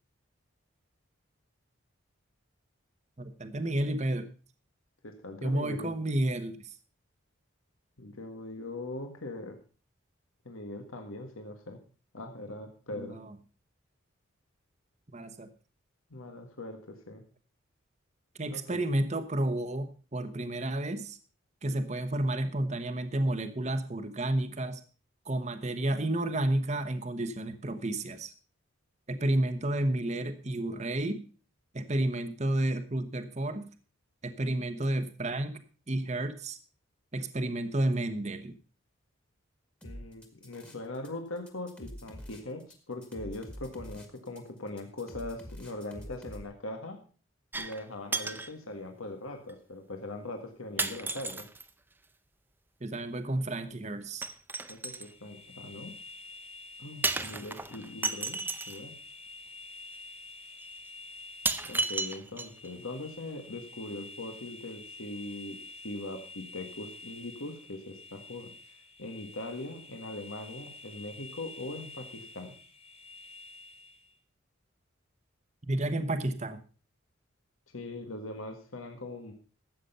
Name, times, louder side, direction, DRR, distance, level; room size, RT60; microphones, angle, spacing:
voice 1, 3.2-4.3 5.4-6.8 12.9-13.3 15.1-15.5 18.4-21.2 21.6-24.8 25.3-28.3 29.1-31.2 31.7-33.7 34.2-35.6 35.9-36.6 37.1-38.6 50.8-50.9 52.8-54.2 75.7-76.6, right 1 dB, 35° right, 10 dB, 1.0 m, -31 dB
voice 2, 5.0-5.9 8.0-9.6 10.5-11.8 12.1-13.2 16.1-17.2 18.5-18.8 39.8-47.0 47.5-51.5 54.7-55.9 56.8-58.9 61.6-65.6 65.8-72.5 77.7-79.3, left 2 dB, 85° left, 4 dB, 1.7 m, -41 dB
sound 1, 39.8-41.1 41.4-46.4, equal, 5° left, 1.6 m, -46 dB
sound 2, 47.5-47.8 48.1-48.5 49.5-49.6 50.8-51.7 54.2-55.1 57.0-58.8 59.9-60.0 60.6-60.7 61.4-62.7 63.0-63.1, right 3 dB, 10° right, 0.6 m, -33 dB
sound 3, 54.9-74.1, left 3 dB, 30° left, 1.2 m, -49 dB
13.5 x 8.1 x 5.5 m, 0.38 s
head